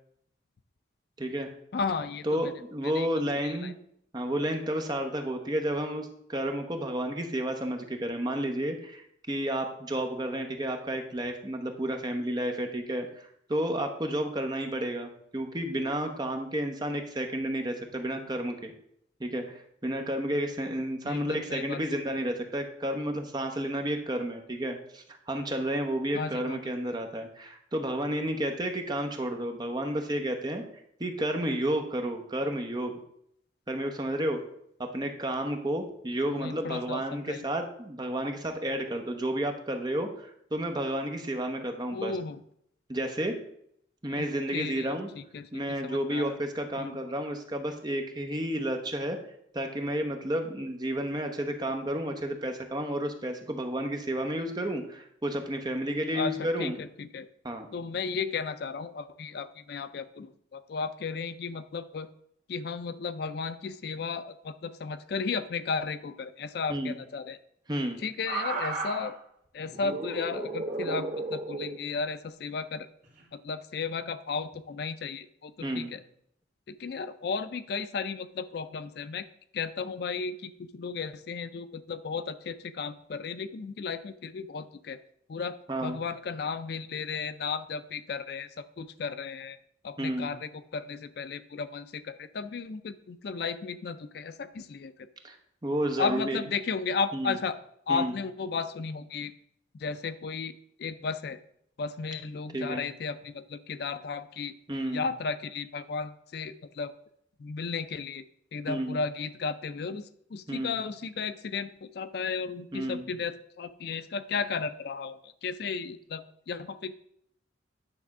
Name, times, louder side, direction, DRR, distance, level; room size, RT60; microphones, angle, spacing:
voice 1, 1.2-1.5 2.2-3.7 4.1-18.7 19.2-30.6 31.0-33.0 33.7-34.4 34.8-42.2 42.9-43.3 44.0-45.1 45.5-49.2 49.5-56.8 57.4-57.7 66.7-67.0 67.7-68.0 75.6-75.9 85.7-86.0 90.0-90.3 95.2-95.4 95.6-96.4 97.1-97.4 97.9-98.1 102.5-102.8 104.7-105.0 108.7-109.0 110.5-110.7 112.7-113.0, right 1 dB, 20° right, 5 dB, 0.8 m, -31 dB
voice 2, 1.7-2.5 2.9-3.1 3.4-3.7 21.1-22.0 26.1-26.6 36.3-37.5 41.9-42.4 44.1-46.4 46.8-46.9 56.1-57.3 57.7-62.1 62.5-67.4 68.0-69.1 69.5-72.9 73.3-76.0 76.7-79.3 79.5-85.0 85.3-89.6 89.8-94.9 96.0-97.6 97.9-99.3 99.7-100.5 100.8-101.4 101.8-104.5 104.9-106.9 107.4-108.2 108.5-116.9, left 5 dB, 55° left, 12 dB, 0.4 m, -34 dB
sound 1, 68.3-69.1 69.7-71.8 73.0-73.3, right 3 dB, 40° right, 1.8 m, -34 dB
9.7 x 3.4 x 5.9 m, 0.71 s
head